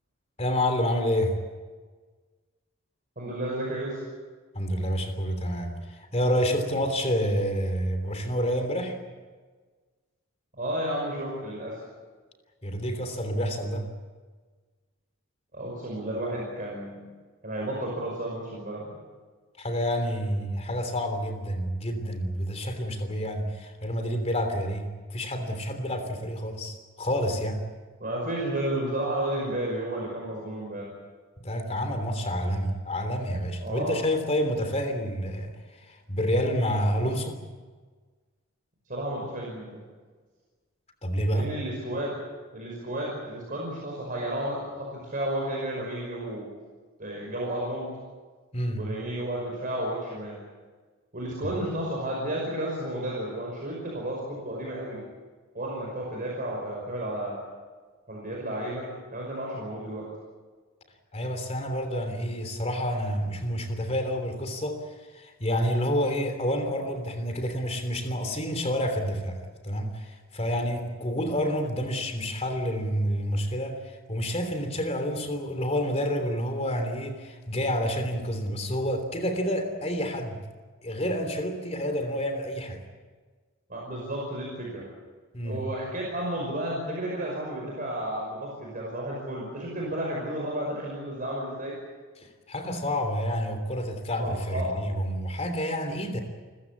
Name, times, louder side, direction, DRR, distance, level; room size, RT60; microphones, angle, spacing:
voice 1, 0.4-1.4 4.5-9.0 12.6-13.9 19.6-27.7 31.4-37.4 41.0-41.5 48.5-48.9 61.1-64.8 65.1-80.4 80.8-82.8 85.3-85.6 92.2-96.2, equal, 30° left, 6 dB, 3.2 m, -29 dB
voice 2, 3.2-4.0 10.5-11.8 15.5-17.0 17.4-19.0 28.0-30.8 33.6-34.0 38.9-39.6 41.3-42.1 42.5-46.5 47.0-47.9 48.7-50.4 51.1-55.0 55.5-57.4 58.1-58.9 59.1-60.0 83.7-84.8 85.4-91.8 94.2-94.7, right 1 dB, 40° right, -3 dB, 5.6 m, -32 dB
29.5 x 15.0 x 8.4 m, 1.4 s
head